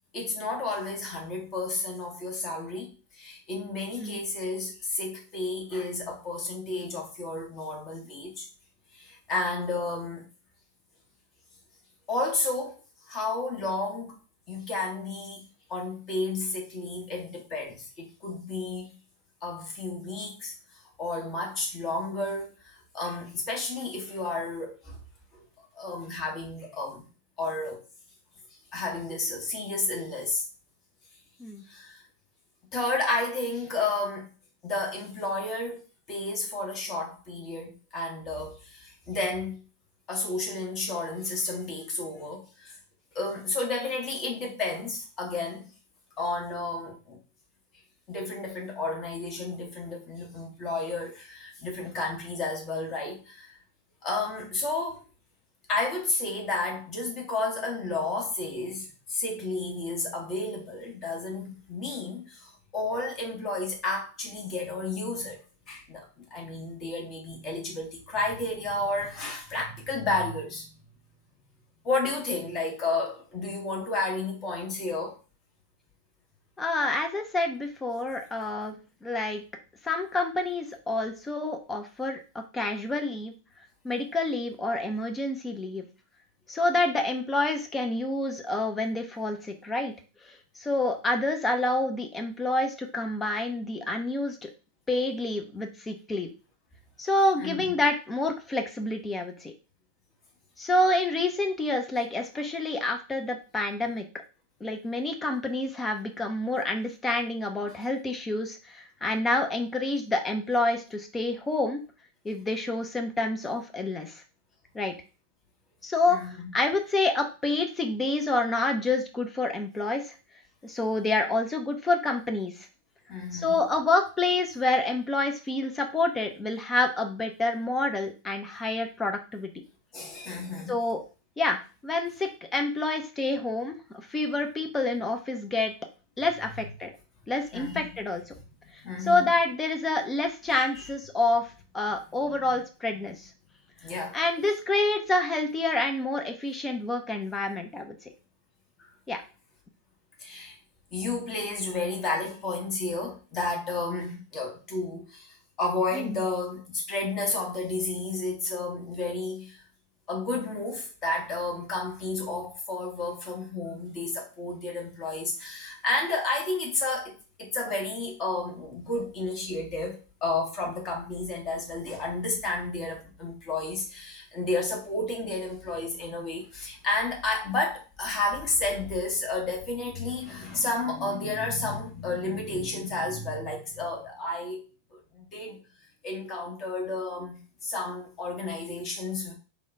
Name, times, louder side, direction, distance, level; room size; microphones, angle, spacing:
voice 1, 0.1-8.5 8.9-10.2 12.1-12.7 13.1-14.1 14.5-18.9 19.4-20.5 21.0-25.0 25.7-27.0 27.4-27.8 28.7-30.4 31.7-32.0 32.7-34.3 34.6-35.8 36.1-39.6 40.1-42.8 43.1-45.7 46.2-47.2 48.1-53.5 54.0-55.0 55.7-70.7 71.8-75.2 97.4-97.6 107.7-107.8 116.1-116.5 123.1-123.5 129.9-130.8 137.5-137.9 138.8-139.2 140.5-140.8 143.8-144.2 148.8-148.9 150.2-150.6 150.9-159.6 160.1-184.6 184.9-185.6 186.0-189.3, left 3 dB, 30° left, 1.3 m, -32 dB
voice 2, 76.6-79.4 79.8-83.3 83.8-85.9 86.5-89.9 90.2-94.5 94.9-96.3 97.0-99.5 100.6-104.1 104.6-111.8 112.2-114.2 114.7-114.9 115.8-120.1 120.6-122.7 123.3-129.6 130.7-131.0 131.4-131.6 131.8-135.7 136.2-136.9 137.3-138.3 139.0-143.3 144.1-148.0 149.1-149.2 155.9-156.2, left 2 dB, 15° left, 0.6 m, -28 dB
3.5 x 2.3 x 3.5 m
figure-of-eight pair, 90°, 0 cm